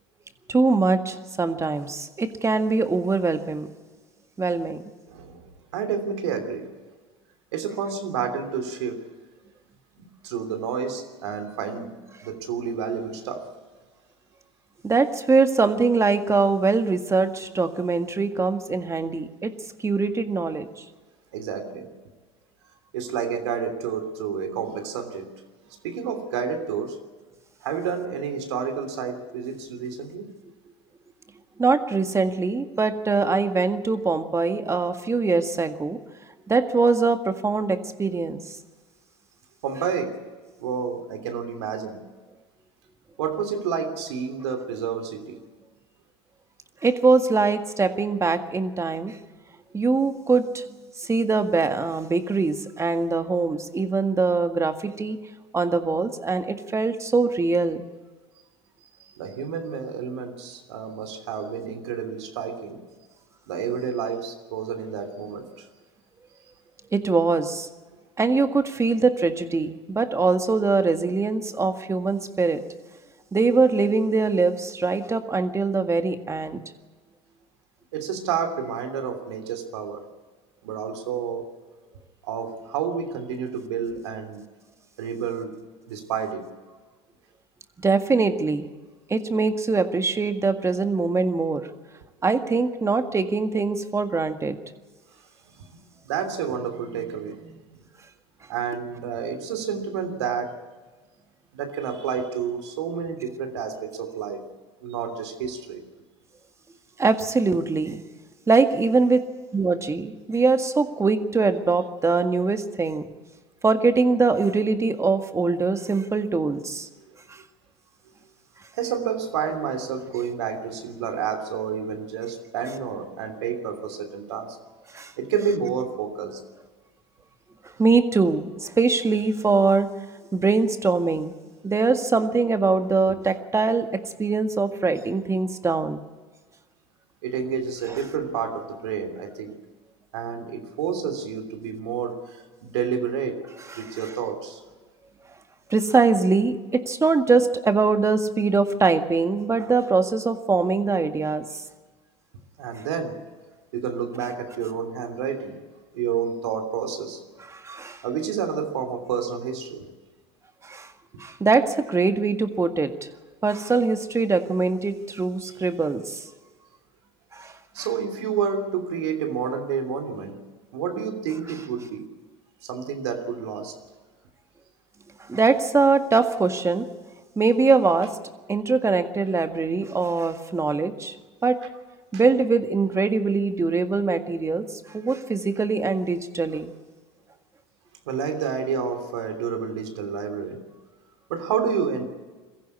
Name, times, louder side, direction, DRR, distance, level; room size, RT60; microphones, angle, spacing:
voice 1, 0.5-3.7 4.4-4.8 14.8-19.5 19.8-20.8 31.6-36.0 36.5-38.6 46.8-49.2 49.7-55.2 55.5-57.8 66.9-67.7 68.2-72.6 73.3-76.6 87.8-88.7 89.1-91.7 92.2-94.6 107.0-108.0 108.5-109.2 109.5-113.1 113.6-116.9 124.9-125.1 127.8-129.9 130.3-131.3 131.6-136.0 143.7-144.1 145.7-151.6 157.5-158.0 160.6-160.9 161.2-162.9 163.4-166.2 167.3-167.9 175.3-176.9 177.4-178.2 178.5-181.1 181.4-181.6 182.1-186.7, right 4 dB, 20° right, 8 dB, 1.8 m, -22 dB
voice 2, 5.1-6.7 7.5-9.1 10.2-13.5 21.3-21.9 22.9-25.3 25.8-27.0 27.6-30.3 39.6-40.2 40.6-42.0 43.2-45.4 59.1-62.8 63.5-65.7 77.9-80.0 80.6-81.5 82.2-84.4 85.0-86.5 95.6-95.7 96.0-97.6 98.5-100.5 101.5-104.5 104.8-105.8 118.7-124.6 125.2-126.4 137.2-139.6 140.1-143.4 143.7-144.6 152.6-153.2 153.7-155.6 155.9-157.2 158.0-159.9 161.1-161.2 167.7-170.4 170.7-172.1 172.7-173.7 186.5-186.6 188.1-190.6 191.3-192.0, right 7 dB, 80° right, 6 dB, 3.0 m, -29 dB
22.5 x 15.0 x 8.4 m, 1.4 s
hypercardioid pair, 85°, 14 cm